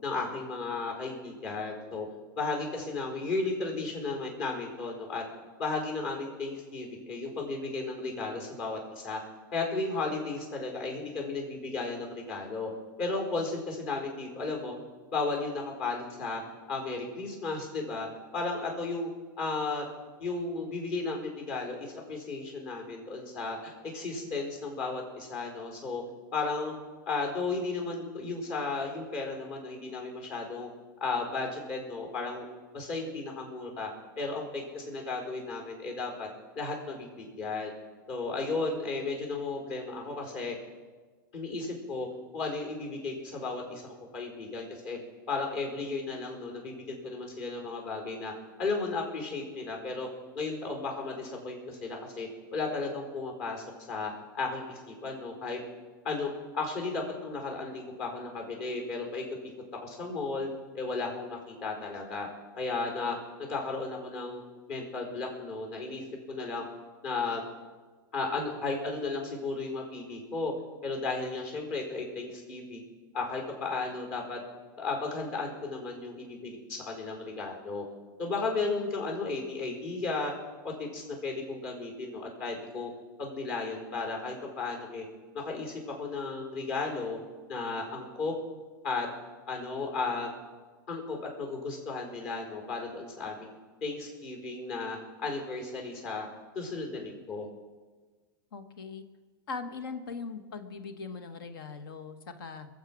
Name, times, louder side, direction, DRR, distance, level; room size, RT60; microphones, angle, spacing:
voice 1, 0.0-2.1 2.4-5.2 5.6-9.2 9.5-12.7 13.0-14.7 15.1-16.4 16.7-18.1 18.3-19.1 19.4-19.8 20.2-26.0 26.3-26.7 27.1-30.7 31.0-32.4 32.7-33.9 34.2-36.3 36.5-37.7 38.1-40.5 41.3-42.1 42.3-45.0 45.3-48.3 48.6-50.1 50.3-55.6 56.0-59.2 59.8-60.5 60.7-62.3 62.6-63.2 63.5-64.4 64.7-66.6 67.0-67.4 68.1-70.5 70.8-72.8 73.1-74.4 74.8-77.8 78.2-80.3 80.6-82.9 83.2-85.0 85.3-87.2 87.5-88.3 88.8-89.1 89.5-90.3 90.9-93.5 93.8-96.3 96.5-97.5, left 3 dB, 55° left, 1 dB, 4.8 m, -34 dB
voice 2, 98.5-99.0 99.5-102.7, left 4 dB, 80° left, 9 dB, 1.2 m, -40 dB
22.0 x 7.4 x 6.2 m, 1.4 s
hypercardioid pair, 115°, 12 cm